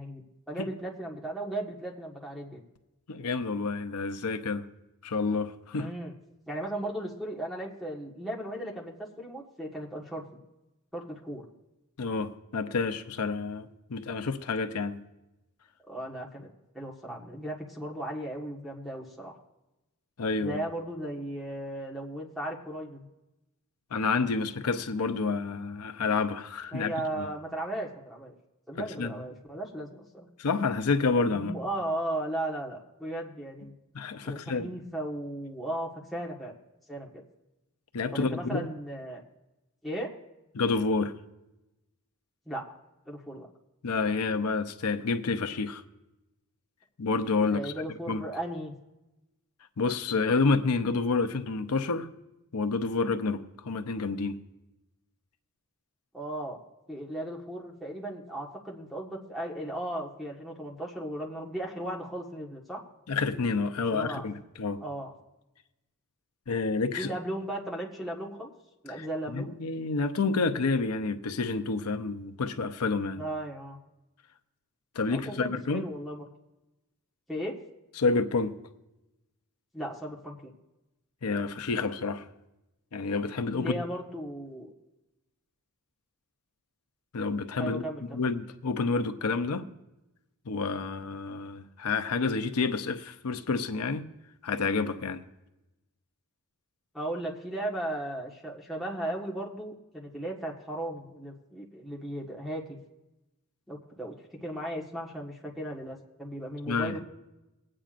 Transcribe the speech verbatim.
فجاب البلاتينم بتاع ده وجاب البلاتينم بتاع ريد ديد. جامد والله، ده ازاي كده ما شاء الله. امم يعني مثلا برضو الستوري، انا لعبت اللعبه الوحيده اللي كانت فيها ستوري مودز كانت انشارتد، انشارتد فور. اه ما لعبتهاش بصراحة، مت- انا شفت حاجات يعني. اه لا كانت حلوه الصراحه، الجرافيكس برضو عاليه قوي وجامده قوي الصراحه. زيها ايوه برضو زي آه، لو انت عارف هورايزون. انا عندي بس مكسل برضو أ- العبها هي لعبت. ما تلعبهاش ما تلعبهاش صدقني ما فاكسان. تلعبهاش، مالهاش لازمه الصراحه. صح انا حسيت كده برضو م- عامة. اه اه لا لا لا بجد يعني. فاكسان. سخيفه واه فكسانه فعلا فكسانه بجد. لعبت طب جاد انت اوف وور. مثلا آه، ايه؟ جاد اوف وور. لا جاد اوف وور لا. لا هي بقى تستاهل جيم بلاي فشيخ. برضو اقول لك جاد اوف سايبر وور بانك. اني. بص هما اتنين، جاد اوف وور ألفين وتمنتاشر وجاد اوف وور راجناروك، هما اتنين جامدين. اه في اللي هي جاد اوف وور تقريبا اعتقد انت قصدك اه آه، في ألفين وتمنتاشر وراجناروك دي اخر واحده خالص نزلت صح؟ اخر اتنين اه عشان اه اخر انا واحد اه. اه آه، في ليكس. اللي قبلهم بقى انت ما لعبتش اللي قبلهم خالص الاجزاء اللي قبلهم؟ يعني لعبتهم كده كلابي يعني بلاي ستيشن اتنين فاهم، ما كنتش بقفلهم يعني. ايوه. طب ليك طب في والله سايبر بس بانك؟ حلو والله برضه. في ايه؟ سايبر بانك لا سايبر بانك لا. هي فشيخة بصراحة، يعني لو بتحب اللي هي الأوبن. برضه. لو بتحب ايوه كمل الأوبن كمل. وورلد، أوبن وورلد والكلام ده، و ح- حاجة زي جي تي اي بس اف فيرست بيرسون يعني، هتعجبك يعني. اقول لك في لعبه ش- شبهها قوي برضه كانت اللي هي بتاعت حرامي اللي اللي بيبقى هاكي. لو لو تفتكر معايا اسمها عشان مش فاكرها للاسف، كان بيبقى من اسمها موبايله. ايه؟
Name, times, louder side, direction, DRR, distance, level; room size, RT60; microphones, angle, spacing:
voice 1, 0.0-2.6 5.8-6.1 6.5-10.4 10.9-11.4 15.9-16.5 16.7-19.3 20.4-23.1 26.7-28.3 28.7-30.3 31.3-33.7 34.2-36.5 36.9-37.2 38.1-39.2 39.8-40.1 42.5-42.7 43.1-43.5 47.5-48.7 56.1-56.6 56.9-62.8 63.9-64.2 64.8-65.1 67.0-68.5 68.8-69.5 73.2-73.8 75.1-76.2 77.3-77.6 79.7-80.5 83.5-84.7 87.6-88.2 96.9-102.8 103.7-107.0, right 1 dB, ahead, -4 dB, 1.4 m, -36 dB
voice 2, 3.1-4.7 5.0-5.9 12.0-15.0 20.2-20.6 23.9-26.9 27.2-27.3 29.0-29.1 30.4-31.5 33.9-34.7 37.9-38.6 40.5-41.1 43.8-45.8 47.0-47.7 48.1-48.2 49.8-52.1 52.5-54.4 63.1-64.8 66.5-67.1 68.9-73.2 74.9-75.8 78.0-78.6 81.2-82.3 82.9-83.8 87.1-87.8 88.1-89.6 90.5-94.0 94.4-95.2 106.7-107.0, left 4 dB, 85° left, 8 dB, 0.7 m, -29 dB
22.5 x 8.7 x 2.5 m, 0.98 s
head